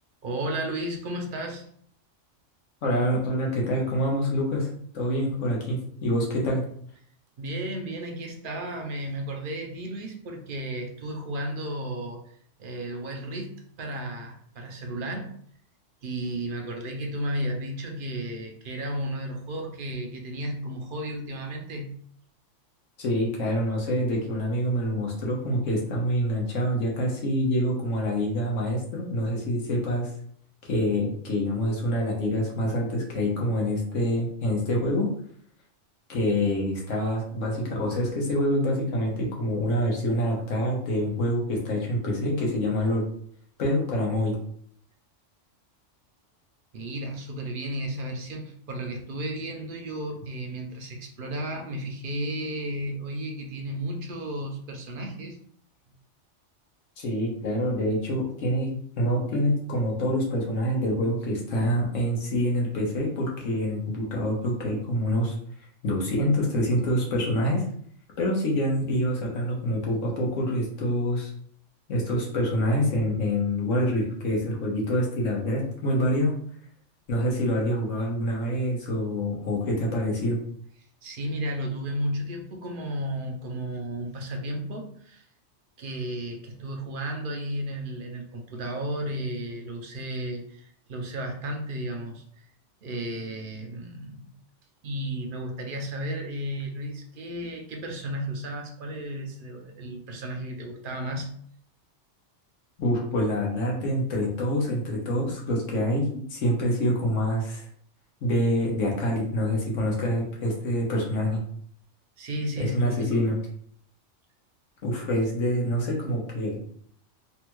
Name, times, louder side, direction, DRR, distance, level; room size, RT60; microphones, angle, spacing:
voice 1, 0.2-1.6 7.4-12.2 12.6-13.5 13.8-15.3 16.0-21.9 46.7-55.4 81.0-85.3 85.8-92.5 92.8-94.3 94.8-101.3 112.2-113.2, right 1 dB, 55° right, 2 dB, 0.6 m, -33 dB
voice 2, 2.8-4.7 4.9-6.6 23.0-30.1 30.6-35.1 36.1-43.0 43.6-44.4 57.0-58.7 59.0-65.4 65.8-67.6 68.2-71.3 71.9-76.3 77.1-80.4 102.8-107.6 108.2-111.4 112.6-113.4 114.8-116.6, equal, 85° left, -2 dB, 1.3 m, -26 dB
3.4 x 2.2 x 3.0 m, 0.62 s
omnidirectional pair, 1.3 m